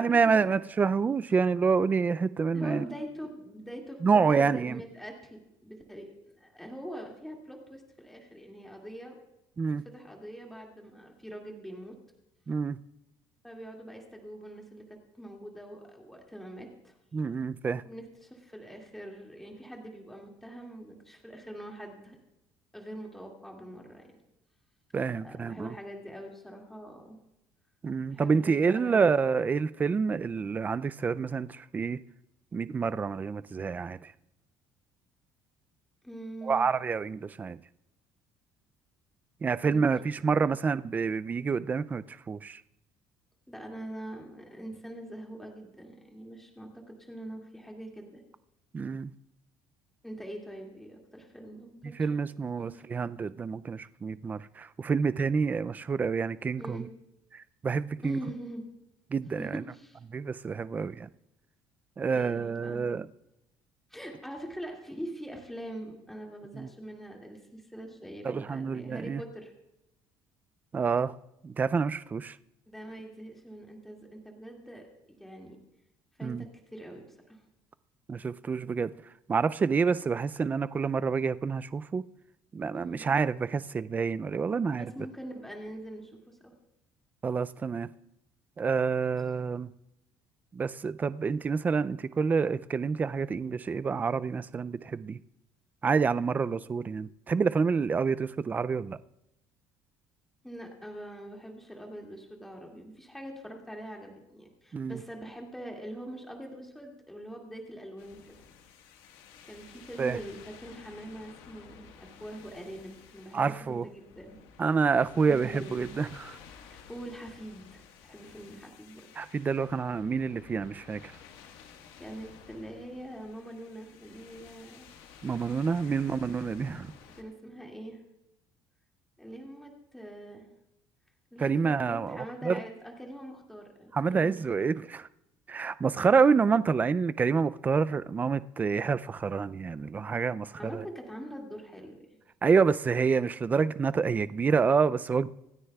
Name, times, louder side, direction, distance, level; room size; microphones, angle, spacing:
voice 1, 0.0-2.8 4.0-4.8 9.6-9.8 12.5-12.8 17.1-17.8 24.9-25.7 27.8-32.0 32.5-34.1 36.4-37.6 39.4-42.6 48.7-49.1 51.8-56.9 57.3-58.2 59.1-59.6 60.1-61.1 62.0-63.1 66.5-66.7 68.2-69.2 70.7-71.1 71.4-72.4 76.2-76.5 78.1-78.9 79.3-82.0 82.5-84.9 87.2-87.9 88.6-89.7 90.5-95.2 95.8-99.0 104.7-105.0 110.0-110.2 113.3-113.8 114.6-116.4 119.2-121.1 125.2-126.9 131.4-132.6 133.9-135.1 135.5-140.8 142.4-145.3, right 5 dB, 20° right, 0.3 m, -28 dB
voice 2, 2.5-9.2 9.8-11.9 13.4-16.9 17.8-22.2 22.7-24.0 25.2-27.2 28.1-29.0 36.0-36.7 39.6-39.9 40.2-40.5 43.5-48.2 50.0-52.1 52.6-52.7 56.6-56.9 58.0-58.6 59.4-60.0 62.0-62.9 63.9-69.5 72.7-75.6 76.2-77.4 82.7-83.0 84.8-86.5 100.4-108.4 109.4-114.4 115.1-115.8 116.7-119.1 122.0-124.9 127.1-128.0 129.2-130.5 131.3-131.5 131.9-134.7 135.6-135.7 140.6-142.0, right 1 dB, 5° left, 2.3 m, -43 dB
sound 1, 108.0-127.2, left 7 dB, 80° left, 1.5 m, -53 dB
26.0 x 9.9 x 2.3 m
cardioid pair, 140°, 8 cm